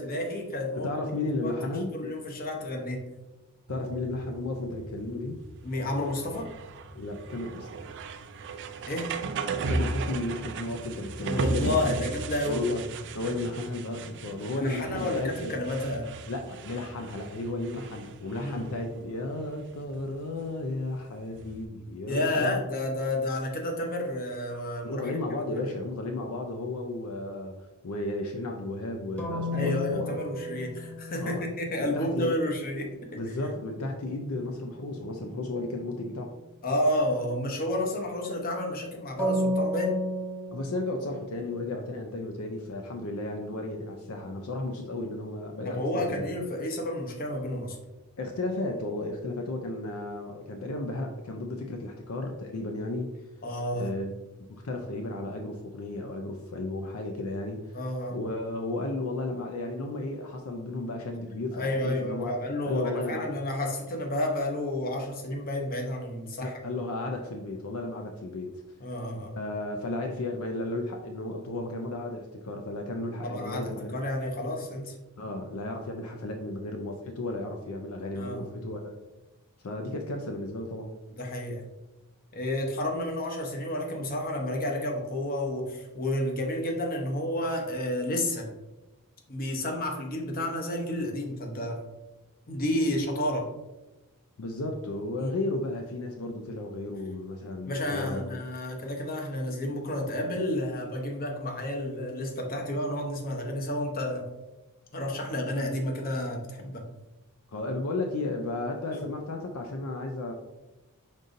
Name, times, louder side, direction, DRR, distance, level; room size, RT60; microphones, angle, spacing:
voice 1, 0.0-0.9 1.4-3.1 5.6-6.5 8.9-9.1 11.3-12.7 14.6-16.1 17.8-17.9 18.4-18.6 22.1-25.6 29.5-33.2 36.6-40.0 45.6-47.8 53.4-53.9 57.7-58.2 61.5-66.6 68.8-69.4 73.2-74.9 78.1-78.6 81.2-81.6 82.3-88.5 89.3-91.8 92.5-93.5 95.2-95.3 97.6-104.3 104.9-106.9 108.9-109.0, left 1 dB, 45° left, 2 dB, 0.8 m, -31 dB
voice 2, 0.8-2.2 3.7-5.4 6.9-7.7 9.7-12.0 12.4-12.8 13.1-15.6 16.3-22.6 24.8-30.2 31.2-31.5 31.8-32.3 33.1-36.3 40.5-46.3 48.2-53.2 53.7-54.1 54.4-57.8 58.1-62.3 62.6-63.3 66.4-68.6 69.4-74.0 75.2-79.0 79.6-80.9 94.4-98.2 107.5-110.3, left 2 dB, 75° left, 3 dB, 0.5 m, -34 dB
sound 1, 3.7-21.6, right 3 dB, 55° right, 0.4 m, -37 dB
sound 2, 29.2-33.0 39.2-42.0 42.5-44.8, equal, 5° left, 1.0 m, -34 dB
5.3 x 3.9 x 2.6 m, 1.0 s
head